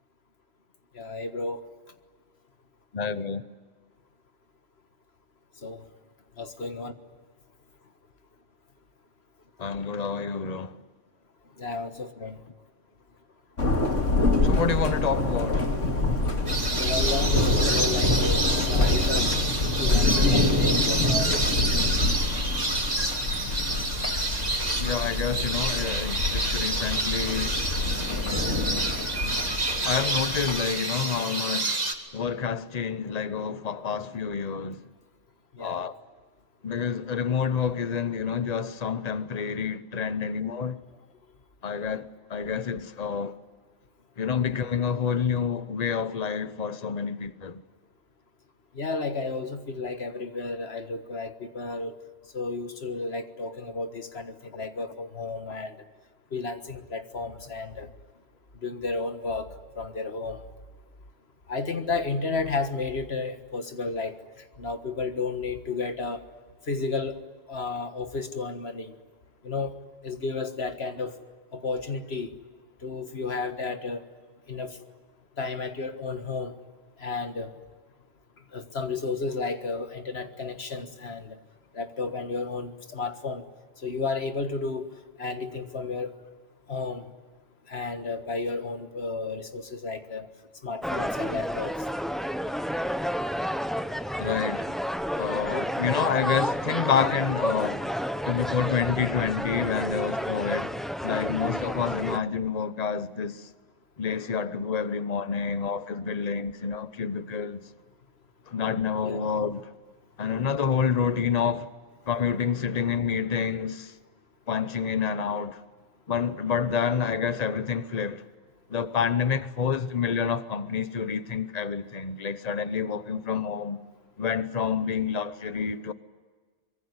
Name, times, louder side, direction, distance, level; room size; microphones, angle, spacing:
voice 1, 1.0-1.6 5.6-5.8 6.4-6.9 11.6-12.4 16.8-19.3 19.8-21.5 35.5-35.8 48.8-52.0 52.3-55.8 56.3-57.9 58.6-59.5 59.8-60.4 61.5-64.2 64.6-66.3 66.7-67.2 67.5-68.9 69.4-69.8 70.0-71.1 71.5-72.3 72.8-74.1 74.5-74.8 75.4-76.5 77.0-77.5 78.5-81.4 81.7-83.4 83.8-84.8 85.2-86.1 86.7-87.0 87.7-90.3 90.6-91.7 109.0-109.2, left 3 dB, 60° left, 1.8 m, -32 dB
voice 2, 2.9-3.4 9.6-10.8 14.4-15.7 24.8-27.6 29.2-29.5 29.8-31.8 32.1-34.8 35.6-35.9 36.6-40.8 41.6-43.3 44.2-47.6 54.5-54.7 94.2-94.6 95.2-97.8 98.3-100.7 101.0-103.5 104.0-107.6 108.5-109.6 110.2-111.7 112.1-113.9 114.5-115.6 116.1-118.2 118.7-123.8 124.2-125.9, left 7 dB, 35° left, 1.0 m, -28 dB
Thunder, 13.6-30.6, left 2 dB, 80° left, 2.8 m, -26 dB
sound 1, 16.5-31.9, right 2 dB, 35° right, 2.3 m, -29 dB
sound 2, 90.8-102.2, equal, ahead, 0.6 m, -30 dB
25.0 x 23.0 x 9.7 m
omnidirectional pair, 1.2 m